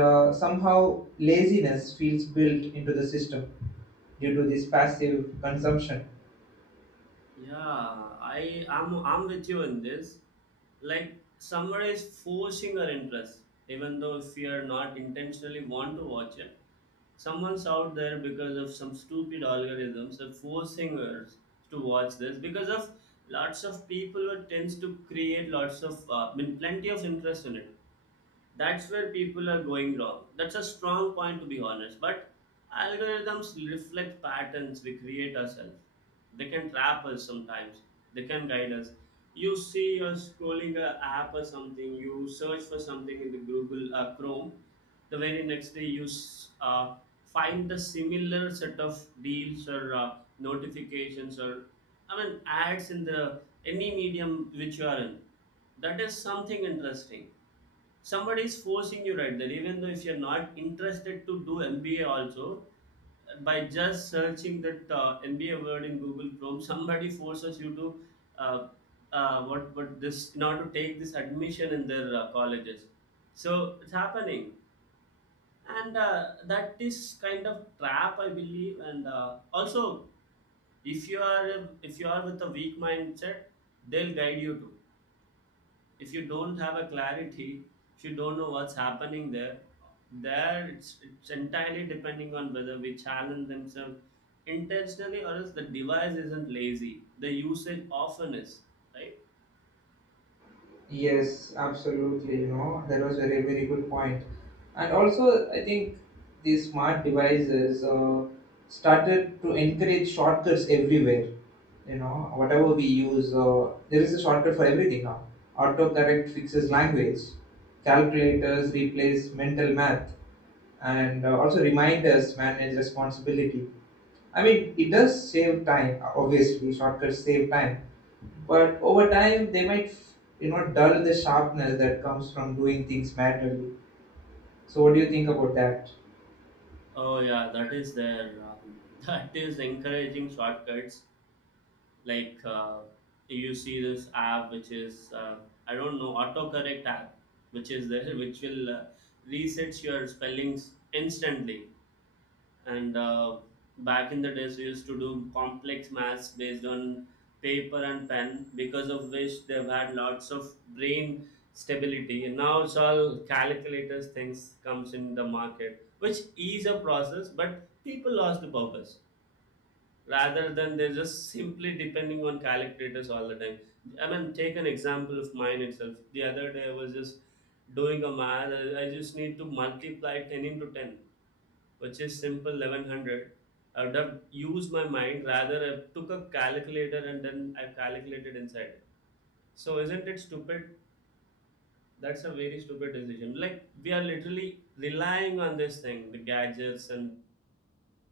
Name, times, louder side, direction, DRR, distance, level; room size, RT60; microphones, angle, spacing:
voice 1, 0.0-3.4 4.2-6.0 100.9-104.2 104.7-105.9 106.4-108.2 108.8-111.3 111.8-115.2 115.5-117.3 117.8-120.0 120.8-123.7 124.3-127.8 128.3-129.9 130.4-133.7 134.7-135.8, right 1 dB, 15° right, -3 dB, 0.8 m, -24 dB
voice 2, 7.4-10.1 10.8-11.1 11.4-13.3 13.7-16.5 17.3-21.2 21.7-22.9 23.3-27.6 28.5-32.2 32.7-35.7 36.3-37.7 38.1-38.9 39.4-44.5 45.1-46.9 47.3-50.1 50.4-51.6 52.1-53.3 53.6-55.2 55.8-57.2 58.0-62.6 63.3-67.9 68.4-68.6 69.1-72.8 73.4-74.5 75.6-80.0 80.8-83.4 83.9-84.7 86.0-87.6 88.0-89.6 90.1-93.9 94.5-98.6 98.9-99.1 136.9-138.5 138.9-141.0 142.0-142.8 143.3-145.4 145.7-147.0 147.5-148.8 149.2-151.6 152.7-153.4 153.8-157.0 157.4-161.2 161.7-165.7 166.0-167.5 167.9-168.8 170.1-173.5 173.8-177.1 177.7-180.9 181.8-183.3 183.7-188.7 189.7-190.6 192.0-194.5 194.8-197.1, right 3 dB, 65° right, 5 dB, 0.5 m, -32 dB
2.4 x 2.1 x 2.9 m, 0.38 s
head